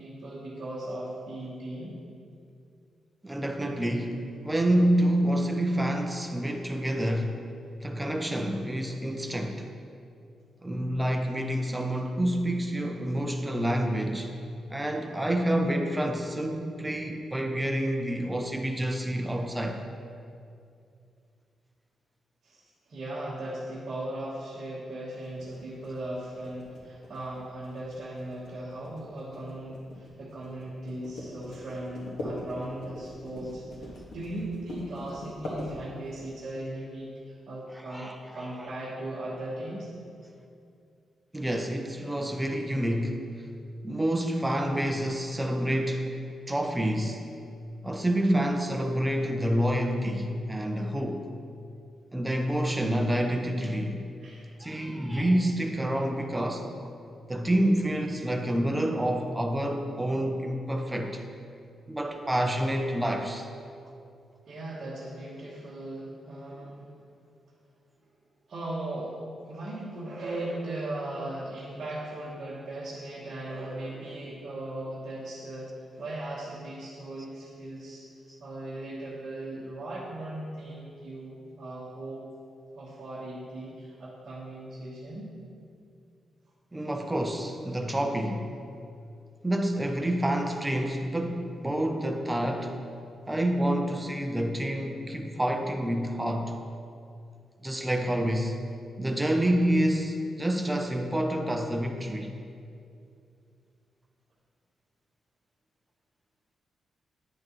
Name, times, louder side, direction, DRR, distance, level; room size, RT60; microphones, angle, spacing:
voice 1, 0.0-1.9 22.4-22.6 22.9-39.9 54.2-54.5 64.4-66.9 68.5-69.2 69.4-75.7 76.0-78.0 78.4-82.2 82.7-85.3, right 1 dB, 45° right, -9 dB, 1.2 m, -38 dB
voice 2, 3.2-7.4 7.8-9.7 10.6-14.3 14.7-19.8 37.7-38.7 41.3-43.5 43.8-46.1 46.5-47.2 47.8-51.3 52.1-54.0 54.6-56.7 57.3-61.2 61.9-63.5 78.3-78.4 86.7-88.5 89.4-92.8 93.3-96.6 97.6-98.6 99.0-102.3, right 1 dB, 10° right, 3 dB, 0.5 m, -28 dB
sound 1, 25.2-36.3, left 1 dB, 90° left, 1.6 m, -41 dB
9.9 x 6.3 x 3.0 m, 2.5 s
wide cardioid pair, 175°, 0 cm